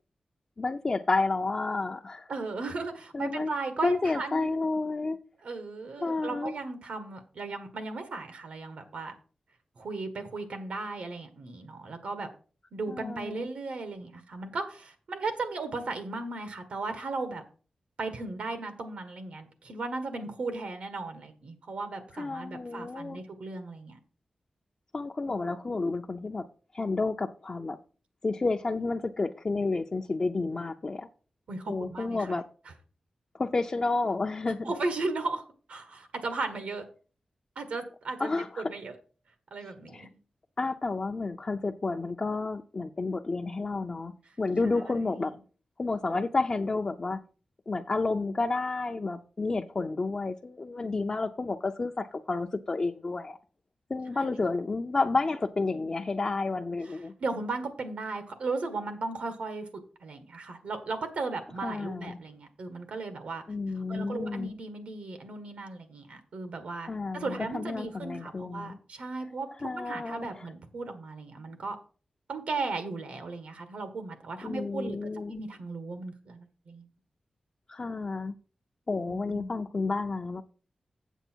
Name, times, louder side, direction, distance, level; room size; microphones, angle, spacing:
voice 1, 0.6-2.3 3.1-3.5 3.8-5.2 6.0-6.5 12.9-13.5 22.1-23.2 24.9-26.4 26.7-27.8 28.2-31.1 31.7-32.5 33.3-34.7 38.2-38.6 39.9-40.1 40.6-45.3 45.8-47.2 47.7-53.4 53.9-57.1 61.6-62.2 63.5-64.5 66.8-68.8 69.6-70.4 74.4-75.4 77.7-78.3 78.9-80.4, left 3 dB, 35° left, 0.6 m, -30 dB
voice 2, 2.3-4.6 5.4-9.1 9.8-12.3 12.7-17.4 18.0-24.0 31.5-32.4 34.6-36.9 37.5-38.3 38.6-38.9 39.5-40.2 44.8-45.2 54.1-54.4 56.8-59.7 60.0-63.4 63.7-71.8 72.3-75.0 75.3-76.9 79.1-79.5, right 3 dB, 80° right, 1.5 m, -36 dB
8.1 x 7.8 x 4.5 m
wide cardioid pair, 115°, 2 cm